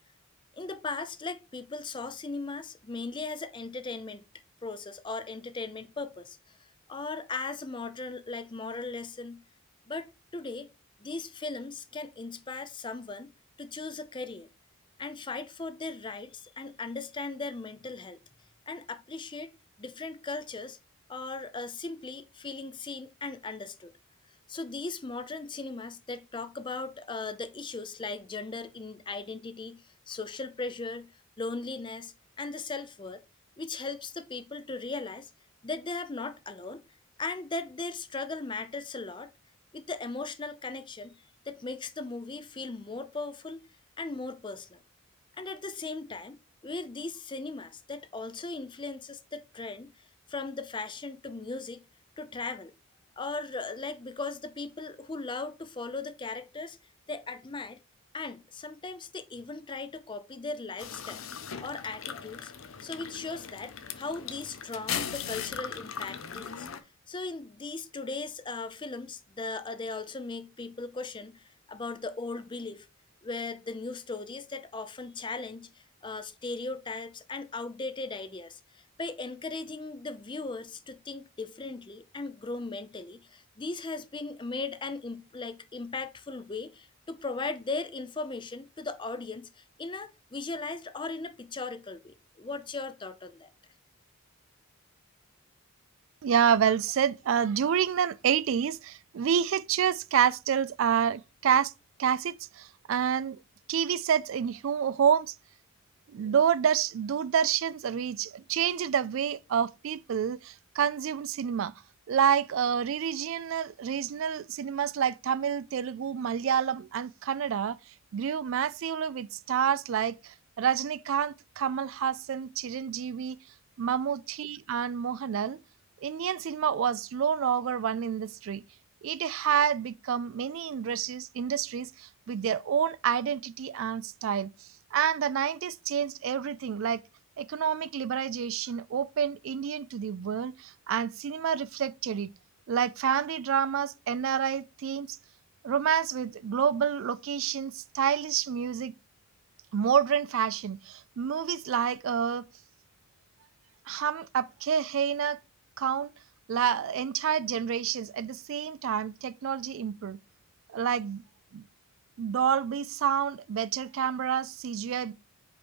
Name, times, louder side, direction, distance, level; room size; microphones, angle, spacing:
voice 1, 0.5-4.2 4.6-9.4 9.9-10.7 11.0-13.3 13.6-14.5 15.0-18.2 18.7-19.5 19.8-20.8 21.1-23.9 24.5-31.1 31.4-33.2 33.6-35.3 35.6-36.8 37.2-39.3 39.7-41.2 41.5-43.6 44.0-44.8 45.4-51.8 52.2-52.7 53.2-56.8 57.1-57.8 58.1-61.2 61.6-62.5 62.8-66.7 67.1-72.9 73.2-93.5, left 3 dB, 20° left, 0.5 m, -38 dB
sound 1, 60.8-66.8, left 7 dB, 70° left, 0.8 m, -38 dB
voice 2, 96.2-101.7 102.0-103.4 103.7-105.3 106.1-111.7 112.1-117.8 118.1-123.4 123.8-125.6 126.0-128.6 129.0-137.0 137.4-142.3 142.7-145.2 145.6-148.9 149.7-152.5 153.9-155.4 155.8-156.1 156.5-160.2 160.7-161.2 161.5-161.7 162.2-165.1, right 8 dB, 65° right, 0.3 m, -28 dB
5.1 x 4.7 x 4.5 m
head